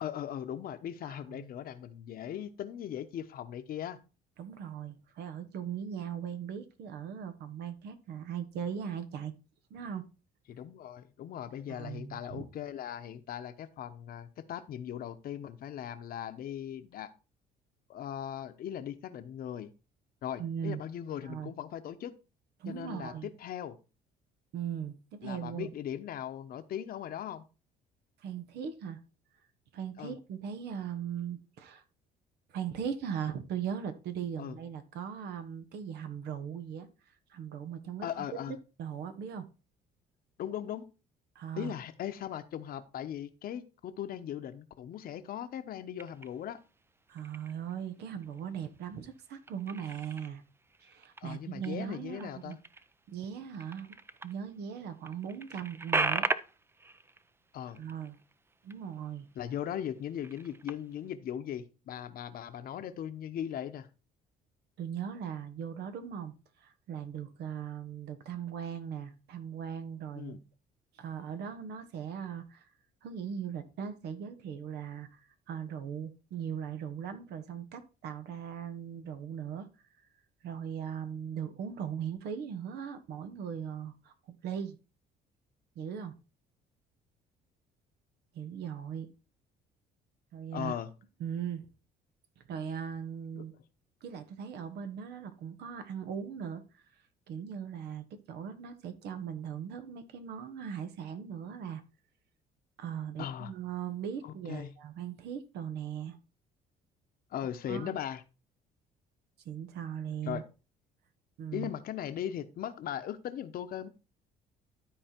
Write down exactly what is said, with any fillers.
ờ ờ ờ đúng rồi, biết sao không, để nữa rằng mình dễ tính với dễ chia phòng này kia á. Đúng rồi, phải ở chung với nhau quen biết, chứ ở phòng ban khác là ai chơi với ai chạy, đúng không? Thì đúng rồi, đúng rồi, bây giờ là hiện tại là Ừ. ok, là hiện tại là cái phần à, cái task nhiệm vụ đầu tiên mình phải làm là đi đặt, ờ, ý là đi xác định người, rồi Ừ. ý là bao nhiêu người thì mình Rồi, cũng vẫn phải tổ chức, cho đúng nên là rồi. tiếp theo Ừ. Tiếp là bà biết theo địa điểm nào nổi tiếng ở ngoài đó không? Phan Thiết hả? Phan Thiết Ừ. tôi thấy um, Phan Thiết hả? Tôi nhớ là tôi đi gần đây Ừ. là có um, cái gì hầm rượu gì á, hầm rượu mà trong cái ờ ờ ờ Pizza đồ á, biết không? đúng đúng đúng. Ý Ờ. là ê sao mà trùng hợp, tại vì cái của tôi đang dự định cũng sẽ có cái plan đi vô hầm rượu đó. Trời ơi, cái hầm rượu nó đẹp lắm, xuất sắc luôn á bà. Mà Ờ nhưng tôi mà nghe vé thì nói như á, thế nào ta? vé hả? Nhớ vé là khoảng bốn trăm một người á. Ờ Rồi, đúng rồi. là vô đó được những những những những những, những dịch vụ gì, bà bà bà bà nói để tôi như ghi lại nè. Tôi nhớ là vô đó đúng không? Là được ờ, được tham quan nè, tham quan rồi Ừ. ờ, ở đó nó sẽ ờ, hướng dẫn du lịch đó sẽ giới thiệu là ờ, rượu, nhiều loại rượu lắm, rồi xong cách tạo ra rượu nữa, rồi ờ, được uống rượu miễn phí nữa, mỗi người ờ, một ly, dữ không? Dữ dội. Rồi ờ, Ờ. ừ, rồi ờ, với lại tôi thấy ở bên đó, đó là cũng có ăn uống nữa, kiểu như là cái chỗ đó nó sẽ cho mình thưởng thức mấy cái món hải sản nữa, là ờ, để cho Ờ biết ok. về ờ, Phan Thiết đồ nè. Ờ Ờ, xịn đó bà. xịn sò Rồi liền. ý Ừ. là mà cái này đi thì mất, bà ước tính giùm tôi coi.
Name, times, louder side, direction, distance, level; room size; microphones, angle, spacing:
voice 1, 0.0-4.0 10.5-17.1 17.9-19.7 20.2-22.1 22.7-23.8 25.2-27.5 30.0-30.2 34.4-34.6 38.0-38.6 40.4-40.9 41.6-46.6 51.2-52.6 57.5-57.8 59.3-63.9 70.1-70.4 90.5-90.9 93.3-93.4 103.2-103.5 104.2-104.7 107.3-108.2 110.2-110.4 111.5-113.9, left 10 dB, 60° left, 1.0 m, -39 dB
voice 2, 1.0-1.5 4.4-9.3 9.7-10.1 11.7-12.5 20.4-20.8 21.2-21.5 22.6-23.3 24.5-25.7 28.2-29.0 29.7-31.8 32.5-36.9 37.3-39.5 41.3-41.7 47.1-50.4 50.8-52.6 53.1-53.9 54.2-56.3 57.8-58.2 58.6-59.3 64.8-70.4 71.0-72.6 73.0-79.7 80.4-84.1 84.4-84.8 85.7-86.2 88.3-89.1 90.3-90.7 91.2-91.7 92.4-93.5 94.0-96.8 97.3-101.8 102.8-106.2 107.7-107.9 109.4-110.4 111.4-111.7, right 8 dB, 75° right, 1.3 m, -39 dB
sound 1, 46.0-46.6 47.1-47.7 48.2-48.9 49.2-54.4 54.8-54.9 55.1-59.1 59.3-59.6 60.1-61.1, right 3 dB, 15° right, 0.5 m, -38 dB
12.5 x 4.3 x 4.5 m
cardioid pair, 110°, 17 cm